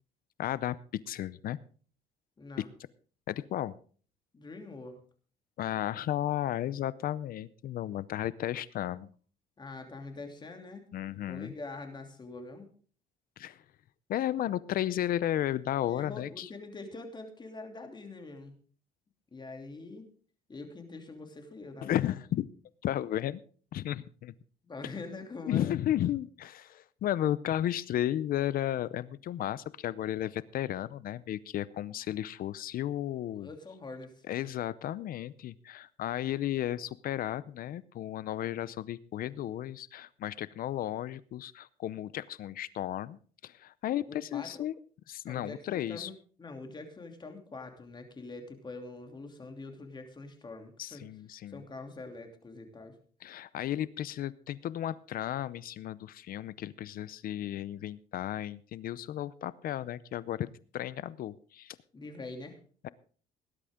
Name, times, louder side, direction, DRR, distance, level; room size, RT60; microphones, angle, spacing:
voice 1, 0.4-1.6 2.6-2.7 3.3-3.7 5.6-9.1 10.9-11.5 13.4-13.6 14.1-16.5 21.8-22.5 22.8-23.4 23.7-24.3 25.5-33.5 34.3-44.7 45.1-46.1 50.8-51.6 53.2-61.8 62.8-62.9, left 12 dB, 60° left, 18 dB, 0.6 m, -34 dB
voice 2, 2.4-2.7 4.3-5.0 9.6-10.9 11.3-12.7 15.9-18.6 19.3-20.1 20.5-22.2 24.6-25.7 33.4-34.2 44.1-44.6 45.3-46.1 46.4-51.1 51.5-52.9 61.9-62.6, left 3 dB, 25° left, 5 dB, 2.9 m, -44 dB
18.5 x 11.5 x 3.7 m, 0.42 s
cardioid pair, 110°, 17 cm